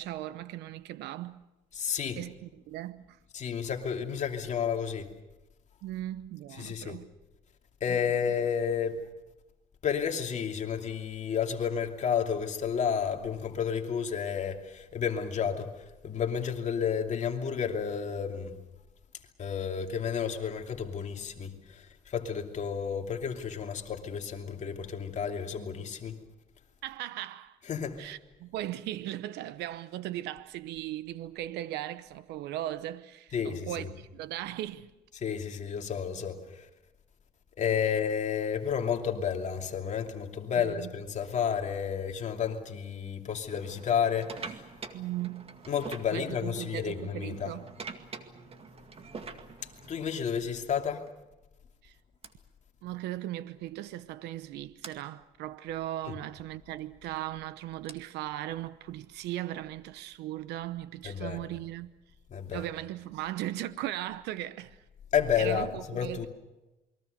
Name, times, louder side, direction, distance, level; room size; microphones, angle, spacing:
voice 1, 0.0-1.4 2.1-3.2 5.8-7.1 7.9-8.0 26.8-27.6 28.0-34.9 37.8-37.9 40.5-40.9 44.9-45.6 46.1-47.7 51.8-52.0 52.8-61.9 62.5-64.8 65.4-66.3, right 14 dB, 85° right, 0.9 m, -38 dB
voice 2, 1.7-2.2 3.3-5.1 6.5-7.0 7.8-9.0 9.8-15.7 16.0-18.5 19.4-26.2 27.7-28.1 33.3-33.9 35.2-36.7 37.6-44.6 45.7-47.5 49.9-51.0 56.1-56.2 61.0-61.4 62.3-62.6 65.1-66.3, left 7 dB, 45° left, 2.7 m, -31 dB
sound 1, 43.5-50.3 51.1-51.3 52.2-52.3 53.7-53.8 54.0-54.2 54.8-55.0 56.7-59.9, right 4 dB, 35° right, 2.1 m, -46 dB
28.0 x 22.5 x 6.7 m
cardioid pair, 110°, 17 cm